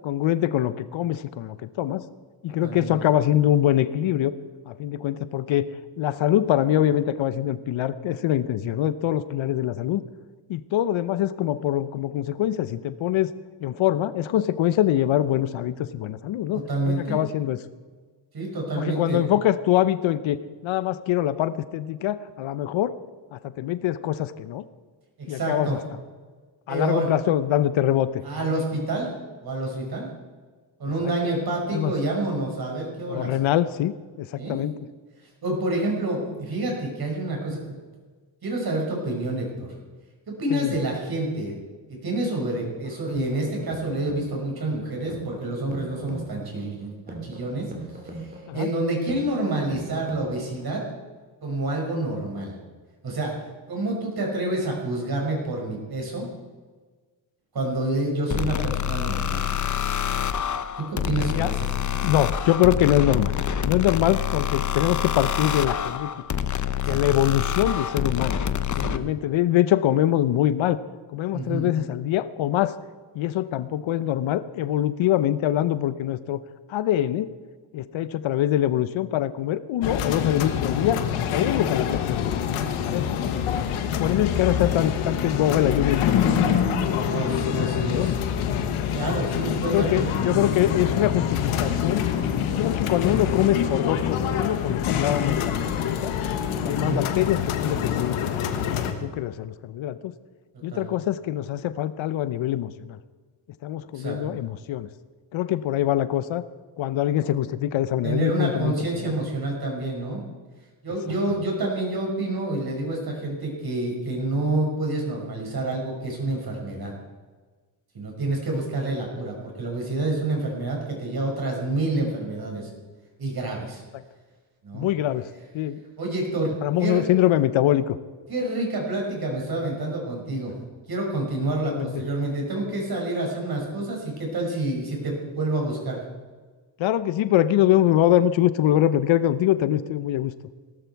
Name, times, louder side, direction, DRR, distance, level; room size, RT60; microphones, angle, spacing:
voice 1, 0.0-2.0 2.4-4.3 4.7-5.7 6.0-10.0 10.5-13.3 13.6-17.6 18.8-23.0 23.3-24.6 25.3-25.8 26.7-28.5 31.0-31.1 31.7-31.9 33.1-34.7 40.5-40.7 48.5-48.7 61.3-61.5 62.0-63.3 63.6-66.4 66.8-68.4 68.8-70.8 71.1-72.8 73.1-76.4 76.7-77.3 77.7-81.0 81.3-82.4 82.8-83.5 84.0-86.5 87.5-88.2 88.9-89.2 89.6-92.1 92.5-96.1 96.6-98.3 98.7-100.1 100.6-103.0 103.6-104.9 105.3-106.4 106.8-108.7 124.7-125.3 125.5-125.8 126.6-128.0 131.6-131.9 136.8-140.3, left 12 dB, 70° left, 15 dB, 0.8 m, -24 dB
voice 2, 16.5-17.2 18.3-19.2 25.2-25.8 26.7-27.1 28.2-29.1 29.4-30.1 30.8-33.3 34.4-34.7 35.4-37.7 38.4-39.7 40.3-41.5 41.9-50.8 51.4-52.6 53.0-53.3 53.7-56.3 57.5-59.5 60.8-62.1 66.8-67.0 68.7-69.0 71.3-71.7 83.0-83.4 87.1-88.1 88.9-90.5 96.8-97.1 100.7-100.9 103.9-104.2 108.0-110.2 110.8-116.9 117.9-122.7 123.2-123.8 124.6-124.9 126.0-127.0 128.3-130.6 130.9-136.0, right 2 dB, 50° right, 0 dB, 6.0 m, -28 dB
sound 1, 42.8-50.8, right 2 dB, 20° right, 3.4 m, -40 dB
sound 2, 58.3-69.0, left 9 dB, 40° left, 0.8 m, -27 dB
sound 3, 79.8-98.9, left 8 dB, 85° left, 1.5 m, -25 dB
17.5 x 13.0 x 4.7 m, 1.4 s
cardioid pair, 80°, 48 cm